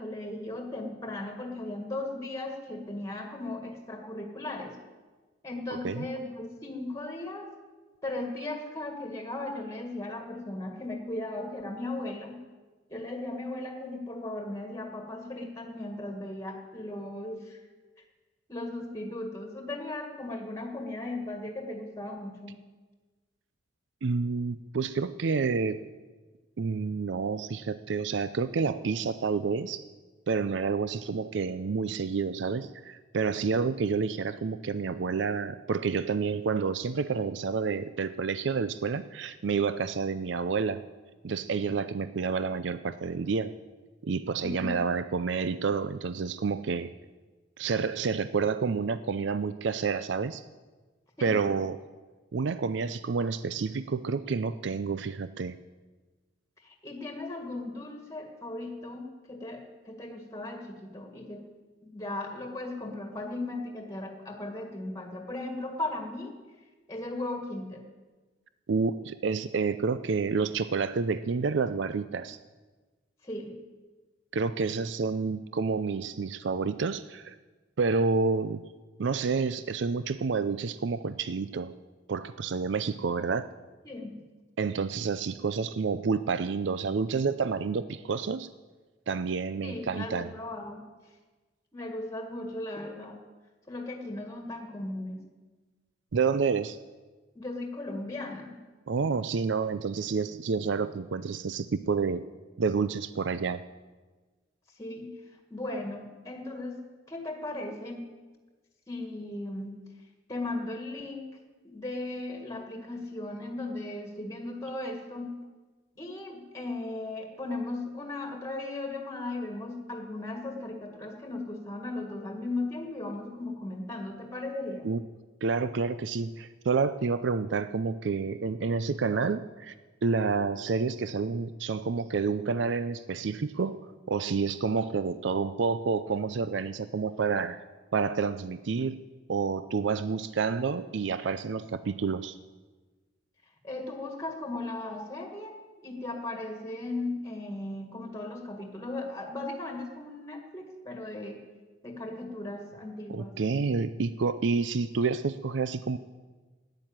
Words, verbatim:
colegio temprano porque habían dos días que tenía como extracurriculares. Ok. Entonces, de cinco días, tres días cada que llegaba, yo le decía a la persona que me cuidaba, que era mi abuela, yo le decía a mi abuela que si por favor me hacía papas fritas mientras veía los, los sustitutos. ¿Tú tenías como alguna comida de infancia que te gustaba mucho? Mm, pues creo que no, fíjate, o sea, creo que la pizza tal vez, pero no era algo así como que muy seguido, ¿sabes? Pero sí algo que yo le dijera como que a mi abuela, porque yo también cuando siempre que regresaba de- del colegio, de la escuela, me iba a casa de mi abuela. Entonces ella es la que me cuidaba la mayor parte del día y pues ella me Ujú. daba de comer y todo. Entonces como que se, re- se recuerda como una comida muy casera, ¿sabes? Sí. Pero una comida así como en específico creo que no tengo, fíjate. ¿Y tienes algún dulce favorito que te, que te gustaba de chiquito y que ya lo puedes comprar fácilmente y que te re- acuerde de tu infancia? Por ejemplo, para mí es el huevo Kinder. Uh, es, eh, creo que los chocolates de Kinder, las barritas, Sí. creo que esas son como mis, mis favoritos, pero no sé, es- soy mucho como de dulces como con chilito, porque pues soy de México, ¿verdad? Sí. Entonces así cosas como pulparindo, o sea, dulces de tamarindo picosos, también me Sí, las he encantan. probado. Me gustan mucho, la verdad. Solo que aquí no son tan comunes. ¿De dónde eres? Yo soy colombiana. Oh, sí, no, entonces sí es, sí es raro que encuentres ese tipo de, de dulces por allá. Sí. Bueno, entonces, ¿qué te parece si mm, te mando el link de la aplicación en donde estoy viendo todo esto y eh, ponemos una otra videollamada y vemos alguna de estas caricaturas que nos gustaban a los dos al mismo tiempo y vamos como comentando? ¿Te parecería? Uh, claro, claro que sí. Solo te iba a preguntar como que en, en ese canal, las series que salen son como que de un canal en específico, o si es como que de todo un poco, o cómo se organiza como para, para transmitir, o tú vas buscando y aparecen los capítulos. Eh, tú buscas como la serie y te aparecen eh, como todos los capítulos. Ah, básicamente es como un Netflix, pero de, de caricaturas Ok, antiguas. y, co- y si tuvieras que escoger así como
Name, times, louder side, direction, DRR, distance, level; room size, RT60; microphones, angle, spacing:
voice 1, 0.0-4.8 5.4-7.5 8.0-12.4 12.9-17.6 18.5-22.6 44.4-44.8 51.2-51.5 56.6-61.4 61.8-66.3 66.9-67.8 73.2-73.6 83.8-84.2 89.6-90.8 91.7-93.2 93.7-95.2 97.3-98.5 104.8-105.1 105.5-106.8 107.1-108.1 108.9-109.8 110.3-111.3 111.6-115.3 116.0-124.9 143.6-145.5 145.8-151.4 151.8-153.4, left 2 dB, 15° left, 2 dB, 1.7 m, -37 dB
voice 2, 5.7-6.1 24.0-25.9 26.6-29.9 30.3-40.9 41.2-43.6 44.0-46.9 47.6-50.4 51.2-51.8 52.3-55.6 68.7-72.4 74.3-77.4 77.8-78.6 79.0-81.8 82.1-83.5 84.6-88.5 89.1-90.3 96.1-96.8 98.9-102.2 102.6-103.6 124.8-125.0 125.4-129.7 130.0-137.6 137.9-139.0 139.3-142.4 153.1-156.0, right 5 dB, 75° right, 13 dB, 0.5 m, -29 dB
12.0 x 9.8 x 8.9 m, 1.3 s
head